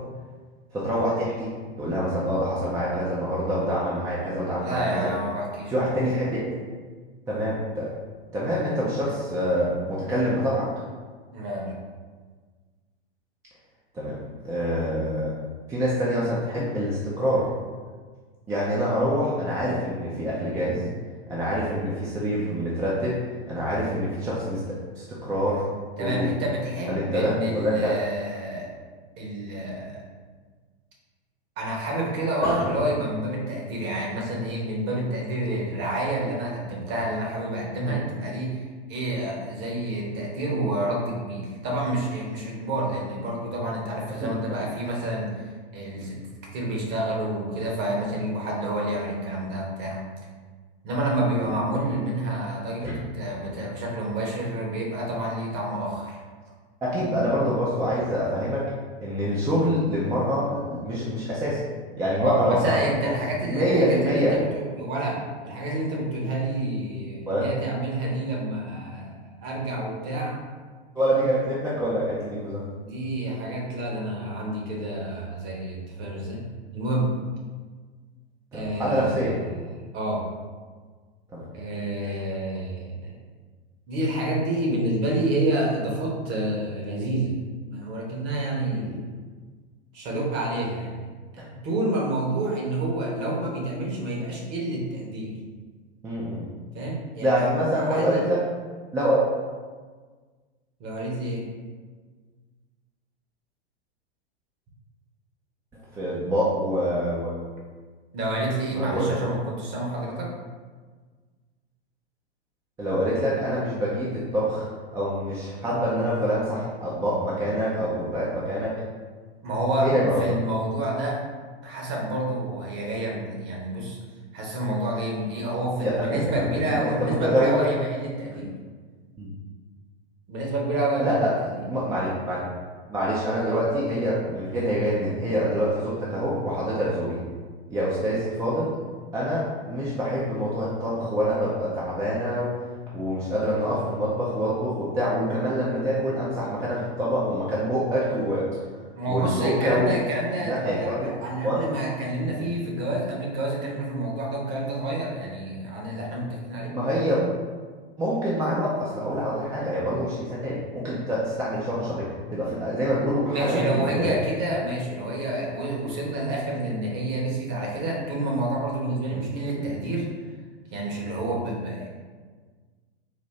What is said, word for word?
فتروح تحكي تقول لها مثلا اه ده حصل معايا كذا النهارده وده عمل معايا كذا وده عمل لا معايا يا كذا. ما بحكيش. في واحد تاني يحب ايه؟ تمام ت- تمام، انت مش شخص آه، متكلم بطبعك. لا لا. تمام. آه، في ناس تانية مثلا تحب الاستقرار. يعني انا هروح انا عارف ان في اكل جاهز، انا عارف ان في سرير مترتب، انا عارف ان في شخص مست... استقرار، تمام، هدوء. انت هل بتحب انت ان ده ولا ال انت؟ ال انا حابب كده اه اللي هو يبقى من باب التقدير، يعني مثلا ايه، من باب التقدير الرعاية اللي انا قدمتها اللي انا حابب اقدمها تبقى دي ايه زي تقدير ورد جميل. طبعا مش مش اجبار، لان برضو طبعا انت عارف في الزمن ده بقى في مثلا الستات كتير بيشتغلوا وكده، فمثلا يجيبوا حد هو اللي يعمل الكلام ده بتاع. انما لما بيبقى معمول منها دايركت بت- بشكل مباشر بيبقى طبعا ليه طعم اخر. اكيد انا برضو برضو عايز افهمك ان الشغل للمرأة مش مش اساسي. يعني اه المرأة لو بس انا انت الحاجات اللي الحاجات اللي انت مية في المية. بتقول ولا الحاجات اللي انت بتقولها لي ان هي ولا تعملها دي لما ارجع وبتاع. ولا دي كانت لابنك ولا كانت لمين بالظبط؟ دي حاجات، لا ده انا عندي كده زي، انت فاهم ازاي. المهم. تمام. حالة نفسية. اه, آه. تمام. آه، دي الحاجات دي بالنسبة لي هي اضافات آه لذيذة، ولكنها يعني مش هدق عليها يعني. طول ما الموضوع ان هو لو ما بيتعملش ما يبقاش قلة تقدير. م- م. فاهم يعني يعني لو مثلا واحدة قالت عادي. لك لو لو قالت لي ايه. في اطباق و... و... لو قالت لي ايه ما انا بقول معلش عشان لك ما كنتش سامع حضرتك. لو قالت لك انا مش بجيد الطبخ او مش حابة ان انا افضل امسح اطباق مكانك او كوبايات مكانك، ما هو ايه هيبقى في ردك؟ الموضوع ده حسب برضو هي جاية من، يعني بص، حاسس الموضوع جاي من ايه. هو في هي بنسبة هي كبيرة هو انت بنسبة كبيرة هو متخيل؟ هيبقى قلة تقدير. مم. بنسبة كبيرة هو هيبقى لا قلة لا تقدير. م- معلش معلش معلش انا دلوقتي هي من غير هي جايه منين، هي دلوقتي زوجتك اهو وحضرتك زوجي. يا استاذي الفاضل، انا مش بحب موضوع الطبخ وانا ببقى تعبانه ومش قادره ان اقف في المطبخ واطبخ وبتاع، وكمان لما تاكل امسح مكانك الطبق ومكان بقك و... ما هو بص والزوجه الكلام ده و... الكلام ده لا يا تغير فندم عن عن فندم. ما اتكلمنا فيه في الجواز. قبل الجواز اتكلمنا في الموضوع ده والكلام ده اتغير يعني عن اللي احنا متفقين عليه. ما هي ممكن مع الوقت، اصل اقول على حاجه، هي برضه مش انسان آلي، ممكن ت- تستحمل شهر شهرين تبقى في الأ- زي ما بيقولوا ماشي حياه لو هي ال... كده، ماشي لو هي و- وصلنا للاخر لان هي رسيت على كده، طول ما الموضوع برضو بالنسبه لي مش قله تقدير. يعني مش اللي هو ب... ب...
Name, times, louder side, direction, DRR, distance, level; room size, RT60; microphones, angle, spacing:
voice 1, 0.7-1.5 1.8-5.1 5.7-6.4 7.3-7.9 8.3-10.7 13.9-14.2 14.4-15.3 15.7-17.5 18.5-20.8 21.3-23.2 23.5-24.6 25.0-25.6 26.0-26.3 26.9-28.0 32.4-32.7 37.9-38.0 44.2-44.3 52.8-52.9 56.8-58.7 59.0-61.6 62.0-62.8 63.4-64.4 67.3-67.4 70.9-72.6 78.5-79.3 81.3-81.4 88.8-89.0 96.0-96.4 97.2-98.4 98.9-99.2 106.0-107.3 108.7-109.3 112.8-114.7 114.9-118.7 119.8-120.2 125.8-127.6 128.3-128.5 129.2-129.3 131.0-131.3 131.7-132.5 132.9-137.2 137.7-138.7 139.1-142.5 142.9-148.4 149.1-149.9 150.4-151.1 151.4-151.6 152.3-152.5 156.7-157.3 158.0-164.2 169.1-169.2 169.6-169.7, equal, 10° right, -7 dB, 0.5 m, -26 dB
voice 2, 4.6-5.7 11.3-11.8 26.0-28.7 29.2-30.0 31.6-38.6 38.9-45.4 45.7-46.2 46.5-50.0 50.8-56.2 62.2-70.4 72.8-76.4 76.7-77.1 78.5-80.2 81.5-83.1 83.9-87.3 87.7-88.9 89.9-91.0 91.3-95.4 96.7-98.2 100.8-101.4 108.1-110.3 119.4-119.9 120.2-121.2 121.6-124.0 124.3-128.5 130.3-131.6 148.9-156.7 163.3-170.1 170.7-171.9, right 1 dB, 35° right, -2 dB, 1.0 m, -28 dB
4.0 x 2.6 x 3.2 m, 1.5 s
figure-of-eight pair, 100°, 32 cm